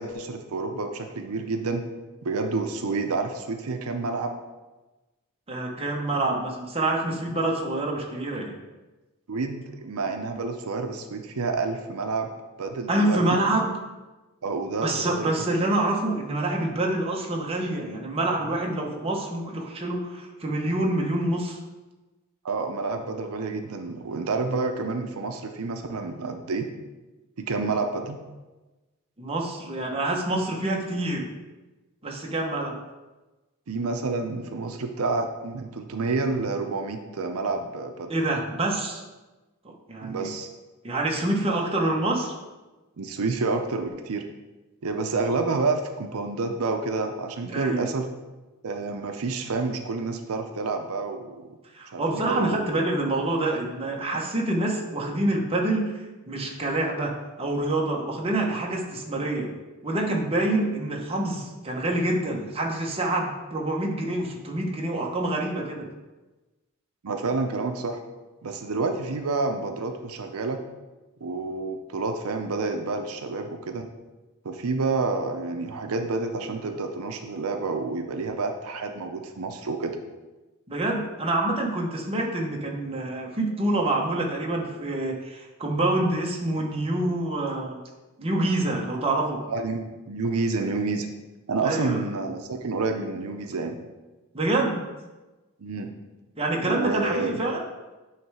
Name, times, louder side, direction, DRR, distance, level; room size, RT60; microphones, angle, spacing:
voice 1, 0.0-1.9 2.2-4.3 9.3-12.3 12.6-13.4 14.4-15.3 22.4-26.7 27.4-28.2 33.7-38.1 40.0-40.5 43.0-44.2 44.8-48.1 48.6-51.6 51.9-52.6 67.0-68.0 68.4-70.6 71.2-73.9 74.4-80.0 89.5-91.1 91.5-93.8 95.6-95.9 96.6-97.3, right 3 dB, 85° right, 5 dB, 0.6 m, -29 dB
voice 2, 5.5-8.6 12.9-13.7 14.8-21.6 29.2-31.3 32.0-32.8 38.1-39.0 39.6-40.3 40.8-42.3 47.4-47.9 51.7-57.1 57.4-59.5 59.8-65.9 80.7-87.8 88.2-89.4 91.6-92.0 94.3-94.8 96.4-97.6, right 2 dB, 25° right, 0 dB, 1.0 m, -26 dB
9.3 x 3.3 x 4.8 m, 1.1 s
head